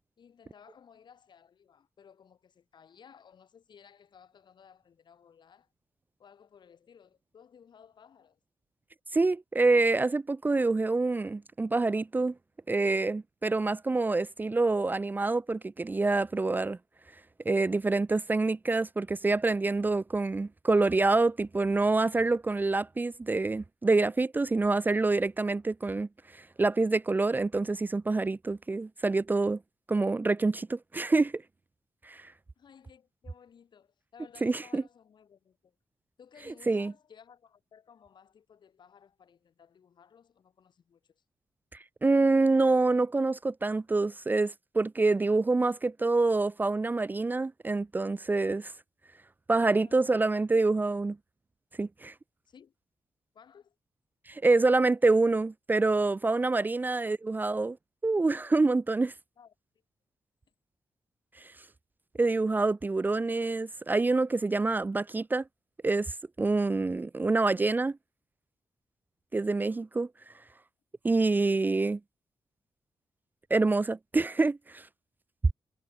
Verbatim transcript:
Intentaba como ir hacia arriba, pero como que se caía, o no sé si era que estaba tratando de aprender a volar o algo por el estilo. ¿Tú has dibujado pájaros? Sí, eh, hace poco dibujé un, un pajarito, eh, pero más como estilo animado porque quería probar eh, diferentes técnicas porque estoy aprendiendo con coloreado, tipo no hacerlo con lápiz de, de grafito, sino hacerlo directamente con lápiz de color. Entonces hice un pajarito que salió todo como rechonchito. Ay, qué, qué bonito. La verdad, Sí, los pájaros son muy bonitos. ¿Tú que sí. dibujas, llegas a conocer como más tipos de pájaros para intentar dibujarlos o no conoces muchos? Mm, no, no conozco tantos, es porque dibujo más que todo fauna marina, entonces pajaritos solamente he dibujado uno. Sí. ¿Sí? ¿Cuántos? Eh, solamente uno, pero fauna marina he dibujado uh, montones. No, sí. He dibujado tiburones. Hay uno que se llama Vaquita, es un, una ballena que es de México y hermosa.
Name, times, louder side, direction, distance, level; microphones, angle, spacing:
voice 1, 0.2-5.7 6.2-8.4 32.6-35.8 36.2-41.2 49.5-50.4 50.7-50.8 52.5-52.7 53.3-53.8 56.5-56.7 59.4-59.5, left 7 dB, 65° left, 3.8 m, -57 dB
voice 2, 9.1-12.3 12.7-16.8 17.5-29.6 29.9-31.4 32.0-32.3 34.4-34.8 36.7-36.9 41.7-48.7 49.5-51.2 51.8-52.1 54.3-57.8 58.0-59.1 61.4-61.5 62.2-65.4 65.8-68.0 69.3-70.1 71.0-72.0 73.5-74.9, right 3 dB, 25° right, 0.5 m, -26 dB
cardioid pair, 90°, 8 cm